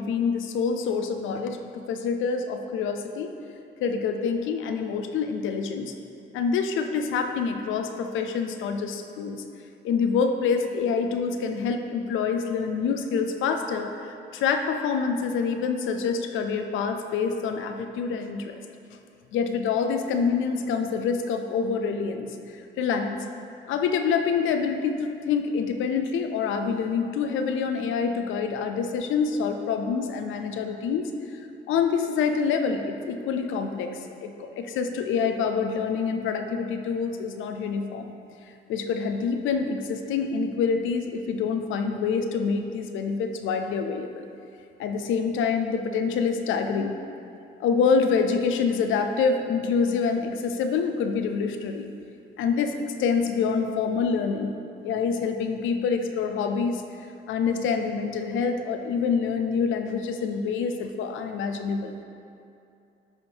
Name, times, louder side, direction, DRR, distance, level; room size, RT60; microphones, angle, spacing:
voice 1, 0.0-3.3 3.8-5.9 6.3-9.4 9.8-18.5 19.3-22.3 22.8-23.2 23.7-31.1 31.7-33.9 34.2-38.1 38.7-44.3 44.8-46.9 47.6-51.9 52.4-54.5 54.8-56.8 57.3-61.9, left 5 dB, 80° left, 6 dB, 0.5 m, -26 dB
7.7 x 3.6 x 4.5 m, 2.6 s
cardioid pair, 90°, 20 cm